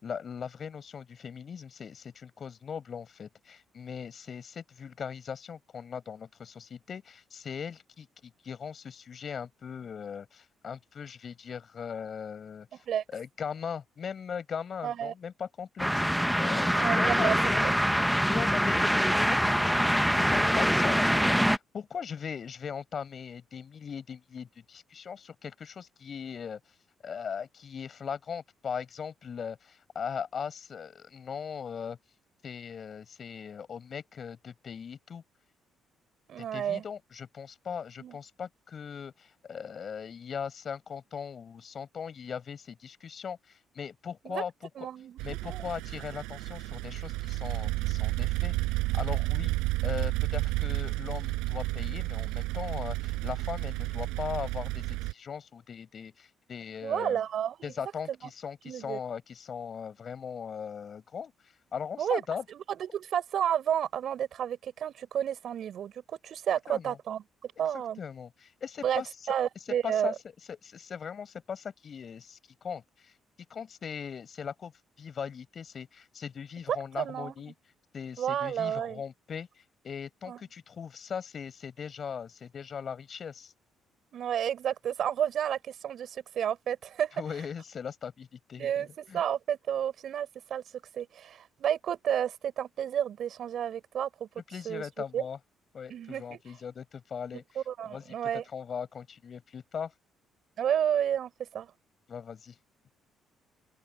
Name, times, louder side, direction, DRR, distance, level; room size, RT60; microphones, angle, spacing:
voice 1, 0.0-12.8 13.1-17.9 18.3-26.6 27.0-32.0 32.4-35.2 36.4-44.5 45.2-49.5 49.8-57.2 57.6-61.3 61.7-62.4 66.7-67.0 68.0-69.1 69.8-70.1 70.5-73.1 73.5-74.7 75.0-77.5 77.9-79.5 79.8-83.5 87.2-89.2 94.5-95.4 95.7-97.4 97.8-98.1 98.5-99.9 102.1-102.6, left 7 dB, 50° left, 5.6 m, -39 dB
voice 2, 14.8-15.1 16.7-18.0 36.3-36.8 38.0-38.2 44.2-44.4 44.8-45.7 56.8-57.7 58.1-58.2 58.6-59.0 62.0-62.2 62.5-68.0 68.8-70.1 77.0-77.4 78.2-79.0 80.3-80.4 84.1-87.1 88.6-88.9 89.1-90.6 90.9-94.3 94.6-94.8 95.1-95.2 95.9-96.4 97.6-98.4 100.6-101.7, right 9 dB, 60° right, 5.8 m, -31 dB
sound 1, 15.8-21.6, equal, ahead, 1.5 m, -24 dB
Industrial Forklift Stall Then turn over, 45.2-55.1, right 21 dB, 80° right, 6.2 m, -31 dB
open air
hypercardioid pair, 50°, 0 cm